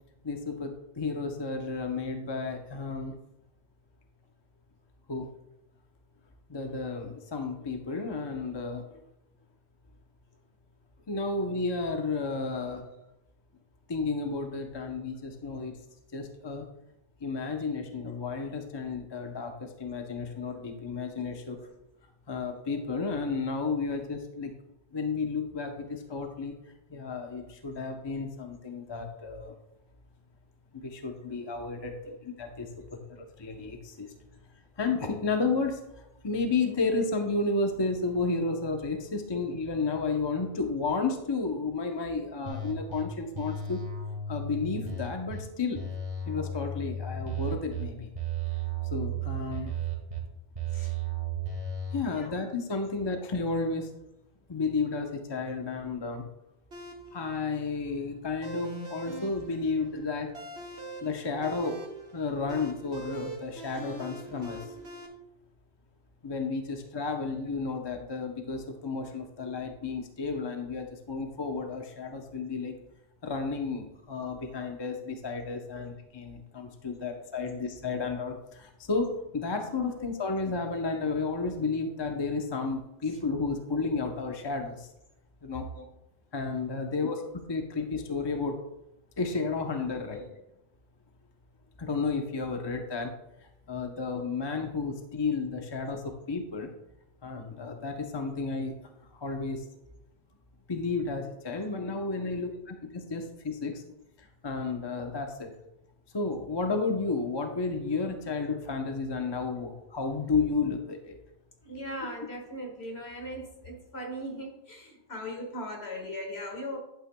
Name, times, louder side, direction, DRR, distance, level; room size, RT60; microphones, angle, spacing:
voice 1, 0.2-3.2 5.1-5.3 6.5-9.0 11.1-12.8 13.9-15.8 16.1-16.6 17.2-21.6 22.3-24.5 24.9-26.5 26.9-29.5 30.7-34.1 34.8-35.8 36.2-43.8 44.3-45.9 46.3-48.1 48.9-49.7 51.9-53.9 54.5-56.3 57.1-60.3 61.0-61.8 62.1-64.7 66.2-72.7 73.2-84.9 85.4-85.7 86.3-88.6 89.2-90.2 91.8-93.1 93.7-96.7 97.2-99.6 100.7-103.8 104.2-105.5 106.1-111.2, left 4 dB, 25° left, 4 dB, 0.7 m, -32 dB
sound 1, 42.5-43.0 43.3-45.4 45.7-47.8 48.1-50.2 50.5-52.0, right 4 dB, 35° right, 1.7 m, -34 dB
sound 2, 56.7-65.1, right 1 dB, 60° right, 2.1 m, -44 dB
voice 2, 111.6-116.8, equal, 60° left, 2 dB, 1.9 m, -39 dB
11.5 x 8.6 x 2.2 m, 0.85 s
omnidirectional pair, 1.2 m